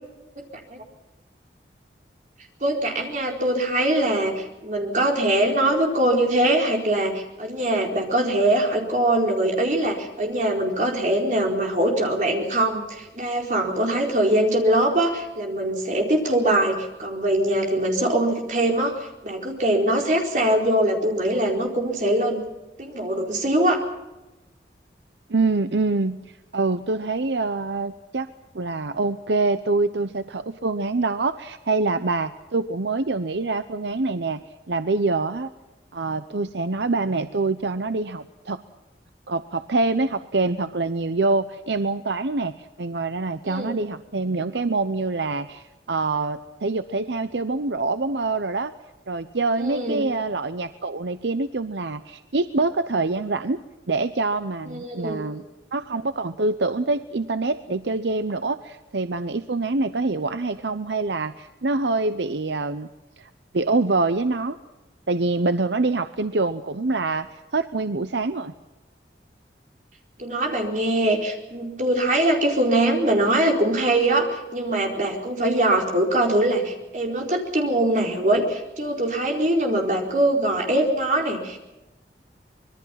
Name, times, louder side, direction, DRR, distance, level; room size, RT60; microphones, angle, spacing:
voice 1, 2.6-22.4 22.8-23.8 43.4-43.8 49.6-50.1 54.7-55.3 70.2-81.6, right 1 dB, 45° right, 1 dB, 4.4 m, -22 dB
voice 2, 25.3-26.2 26.5-28.3 28.5-34.4 34.7-35.5 35.9-38.6 39.3-48.7 49.1-55.4 55.7-62.9 63.2-64.6 65.1-68.5, right 3 dB, 75° right, 11 dB, 0.8 m, -25 dB
25.5 x 21.5 x 5.8 m, 1.0 s
head